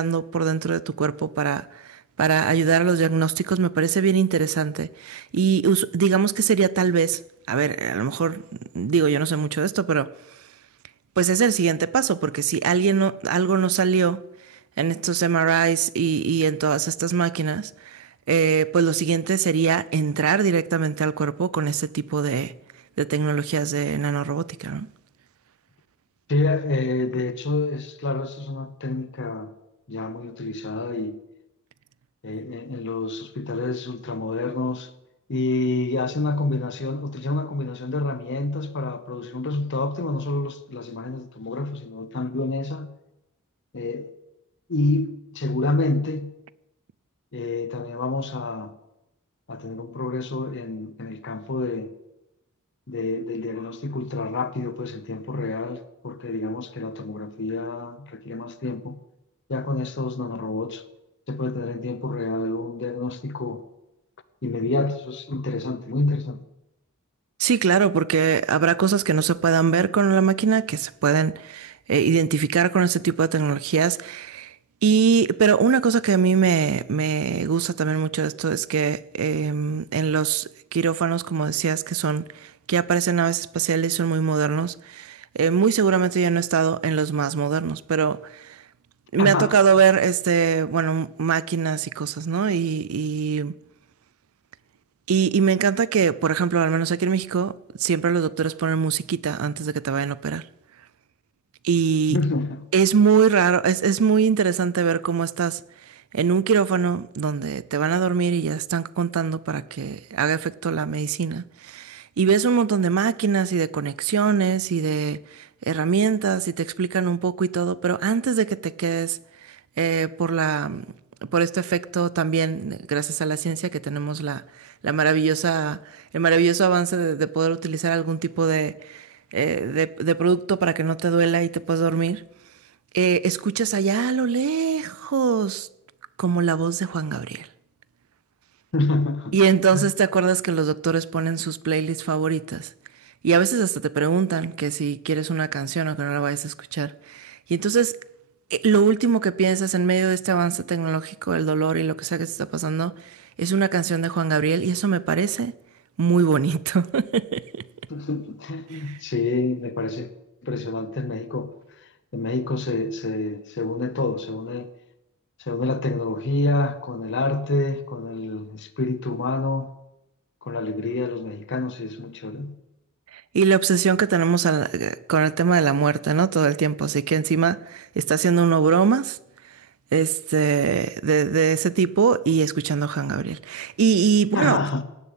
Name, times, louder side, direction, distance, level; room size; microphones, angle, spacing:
voice 1, 0.0-1.7 2.2-7.2 7.5-8.4 8.7-10.1 11.2-14.2 14.8-22.5 23.0-24.9 67.4-74.5 74.8-80.4 80.7-82.2 82.7-88.2 89.1-93.5 95.1-97.5 97.8-100.4 101.6-102.2 102.7-105.6 106.1-115.2 115.7-119.2 119.8-120.8 121.2-124.4 124.8-125.8 126.1-132.2 132.9-135.7 136.2-137.5 139.3-142.7 143.2-147.9 148.5-152.9 153.4-155.5 156.0-157.4 173.3-179.2 179.9-184.6, right 6 dB, 75° right, 0.5 m, -22 dB
voice 2, 26.3-29.5 29.9-31.2 32.2-34.9 35.3-42.9 43.7-44.1 44.7-46.3 47.3-48.7 49.5-51.9 52.9-59.0 59.5-60.8 61.3-63.6 64.4-66.4 89.2-89.6 102.1-102.6 138.7-139.4 139.7-139.9 157.9-160.1 160.4-164.7 165.4-169.7 170.4-172.6 184.3-184.8, left 2 dB, 55° left, 0.9 m, -27 dB
18.0 x 7.0 x 8.4 m
head